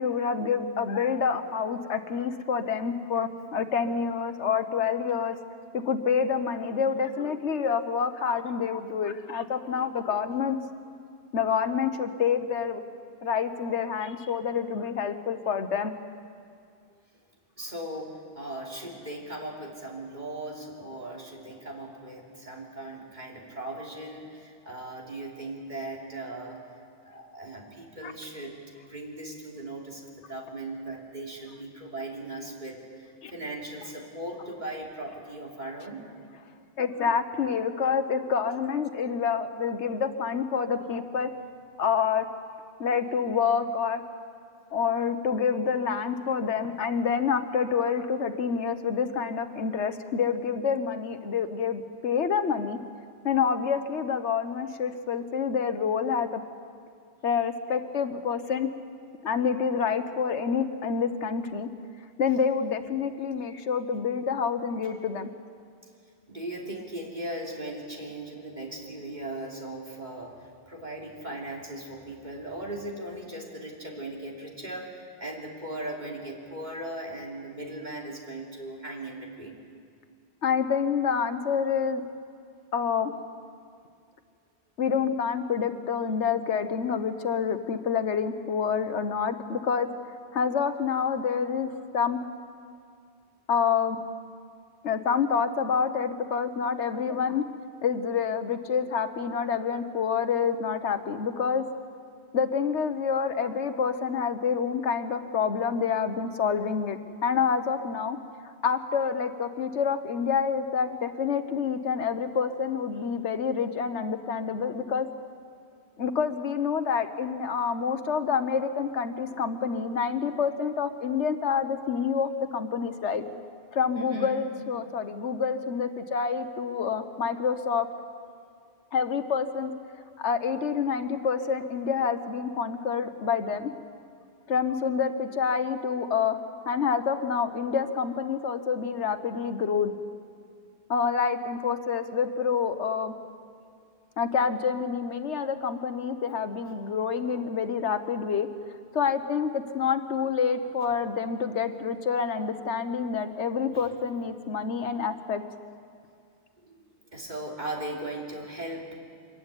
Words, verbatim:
You would have give uh, build a house at least for them for uh, ten years or twelve years. You could pay the money. They would definitely uh, work hard and they would do it. As of now, the governments, the government should take their rights in their hands so that it will be helpful for them. So, uh, should they come up with some laws or should they come up with some kind kind of provision? Uh, do you think that uh, uh, people should bring this to the notice of the government that they should be providing us with financial support to buy a property of our own? Exactly, because if government will, uh, will give the fund for the people or like to work or or to give the lands for them, and then after twelve to thirteen years with this kind of interest they would give their money, they would give pay the money, then obviously the government should fulfill their role as a, a respective person, and it is right for any in this country, then they would definitely make sure to build the house and give it to them. Do you think India is going to change in the next few years of uh, providing finances for people, or is it only just the rich are going to get richer and the poor are going to get poorer and the middleman is going to hang in between? I think the answer is uh, we don't can't predict uh, India is getting uh, which are people are getting poor or not, because as of now there is some uh, yeah, some thoughts about it, because not everyone is ri- rich is happy, not everyone poor is not happy, because the thing is here every person has their own kind of problem they have been solving it, and as of now after like the future of India is that definitely each and every person would be very rich and understandable, because because we know that in uh, most of the American countries company ninety percent of Indians are the C E O of the companies, right? From Google, Mm-hmm. so sorry, Google, Sundar Pichai to uh, Microsoft, every person's uh, eighty to ninety percent India has been conquered by them, from Sundar Pichai to uh, and as of now India's companies also being rapidly grown, uh, like Infosys, Wipro, uh, uh, Capgemini, many other companies, they have been growing in very rapid way. So I think it's not too late for them to get richer and understanding that every person needs money and aspects. So, are they going to help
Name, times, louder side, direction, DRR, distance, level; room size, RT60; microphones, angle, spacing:
voice 1, 0.0-5.4 5.7-10.6 11.3-12.8 13.2-15.9 28.0-28.1 33.2-33.3 36.8-41.3 41.8-42.2 42.8-44.0 44.7-52.8 53.2-56.4 57.2-58.7 59.2-61.7 62.2-65.3 80.4-82.0 82.7-83.1 84.8-89.9 90.3-92.2 93.5-94.0 94.8-97.4 97.8-101.6 102.3-108.2 108.6-115.1 116.0-123.2 123.7-127.9 128.9-129.7 130.2-133.7 134.5-136.4 136.7-139.9 140.9-143.1 144.2-148.5 148.9-155.4, left 6 dB, 85° left, 10 dB, 1.3 m, -27 dB
voice 2, 17.6-26.7 27.0-36.0 66.3-79.6 123.9-124.4 153.7-153.9 156.6-156.8 157.1-159.0, right 1 dB, 40° right, -1 dB, 3.2 m, -38 dB
24.5 x 14.5 x 9.8 m, 2.3 s
omnidirectional pair, 1.1 m